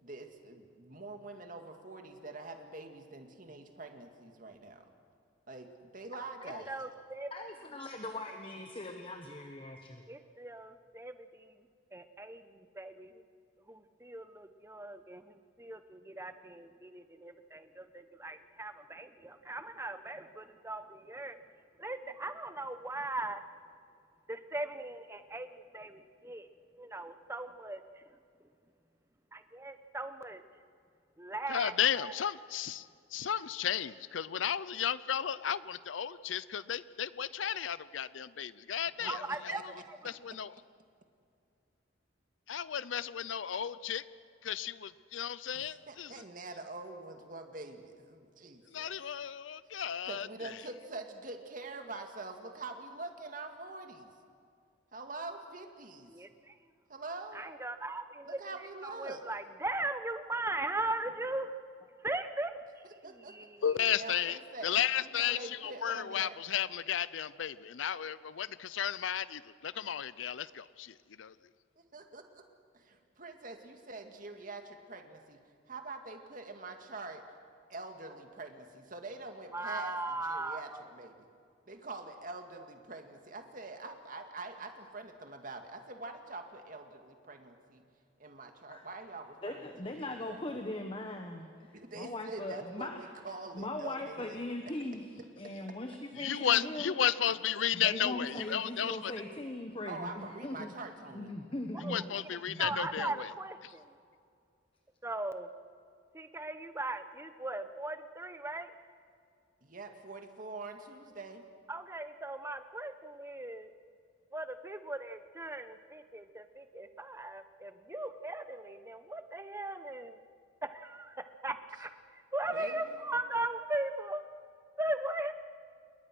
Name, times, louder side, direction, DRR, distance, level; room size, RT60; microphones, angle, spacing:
voice 1, 0.0-4.9 5.5-6.7 39.0-39.6 45.5-48.9 50.0-54.1 54.9-56.3 56.9-57.5 58.2-59.2 63.0-63.5 64.0-66.4 71.8-72.4 72.7-75.4 75.7-77.2 77.7-81.2 81.7-87.8 88.2-90.4 91.7-94.3 99.9-101.3 109.6-111.4 122.5-123.0, right 3 dB, 45° right, 5 dB, 2.2 m, -45 dB
voice 2, 6.4-7.3 10.1-11.5 11.9-13.2 13.7-21.4 21.8-23.4 24.3-26.5 26.8-28.0 29.3-30.4 31.2-32.1 39.0-40.1 56.1-56.5 57.3-58.4 58.8-61.5 62.0-62.5 63.1-63.8 79.5-80.8 101.8-103.8 105.0-105.5 106.1-108.7 111.7-113.7 114.3-120.2 120.6-124.2 124.8-125.3, right 2 dB, 15° right, 10 dB, 1.0 m, -39 dB
voice 3, 7.3-10.0 88.7-88.9 89.4-93.0 93.5-95.0 95.4-97.0 97.7-100.7 101.1-102.1 102.5-102.6, left 1 dB, 30° left, 5 dB, 1.3 m, -40 dB
voice 4, 31.5-39.6 40.0-40.5 42.5-44.0 44.4-46.1 48.7-50.6 63.6-71.3 96.1-99.1 101.9-103.3, left 9 dB, 85° left, 17 dB, 0.5 m, -34 dB
28.0 x 22.0 x 6.2 m, 2.4 s
head